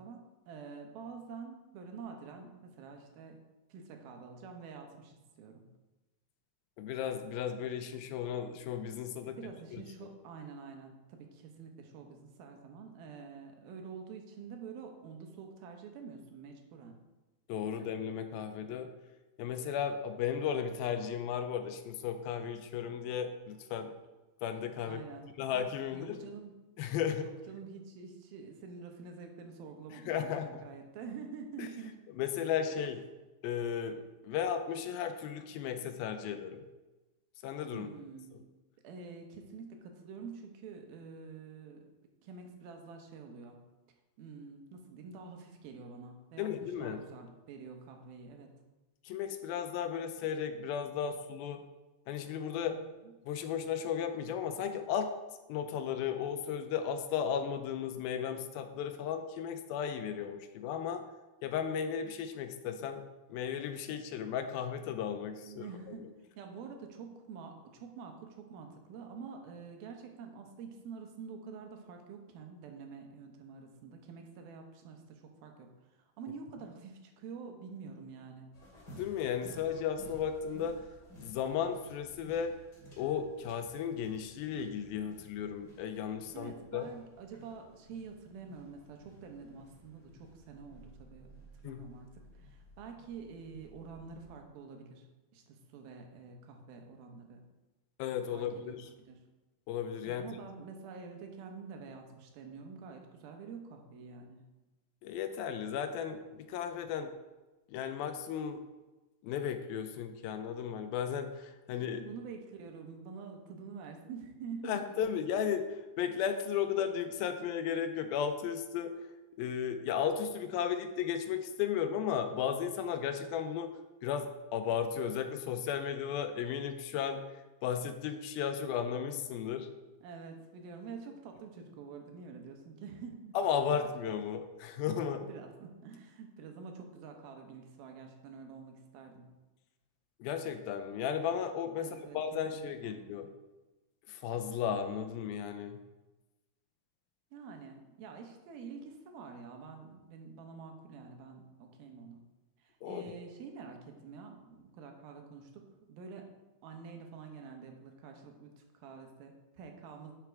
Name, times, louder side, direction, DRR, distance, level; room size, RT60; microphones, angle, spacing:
voice 1, 0.0-3.4 3.7-5.7 9.2-17.0 17.6-17.9 24.9-25.5 25.9-26.6 26.9-32.0 32.7-32.9 37.7-38.4 38.8-41.9 42.2-43.6 44.2-48.5 52.7-53.1 65.4-66.1 66.4-78.5 86.3-91.3 91.6-92.1 92.3-95.1 95.3-97.4 98.3-98.7 99.0-99.2 100.0-104.4 111.7-114.8 130.0-133.4 135.2-139.3 141.8-142.2 142.5-143.0 147.3-152.2 152.6-156.3 156.6-160.1, right 5 dB, 75° right, 4 dB, 2.9 m, -47 dB
voice 2, 6.8-9.4 10.0-10.1 17.5-18.9 19.4-23.9 24.4-25.0 25.4-26.2 26.8-27.3 29.9-30.6 31.6-31.7 32.2-33.0 33.4-36.6 37.4-37.9 38.3-38.4 46.4-47.0 49.0-51.6 52.1-52.8 53.3-55.1 55.5-61.0 61.4-63.0 63.3-66.1 79.0-80.8 81.2-82.6 83.0-86.9 91.6-91.8 98.0-98.9 99.7-100.2 105.0-107.1 107.7-108.6 109.2-112.0 114.6-118.9 119.4-123.7 124.0-127.2 127.6-129.7 133.3-135.2 140.2-143.3 144.1-145.8 152.8-153.1, left 8 dB, 80° left, 8 dB, 2.3 m, -35 dB
sound 1, 78.5-94.2, equal, 30° left, 2.4 m, -56 dB
11.0 x 5.9 x 4.6 m, 1.1 s
omnidirectional pair, 4.5 m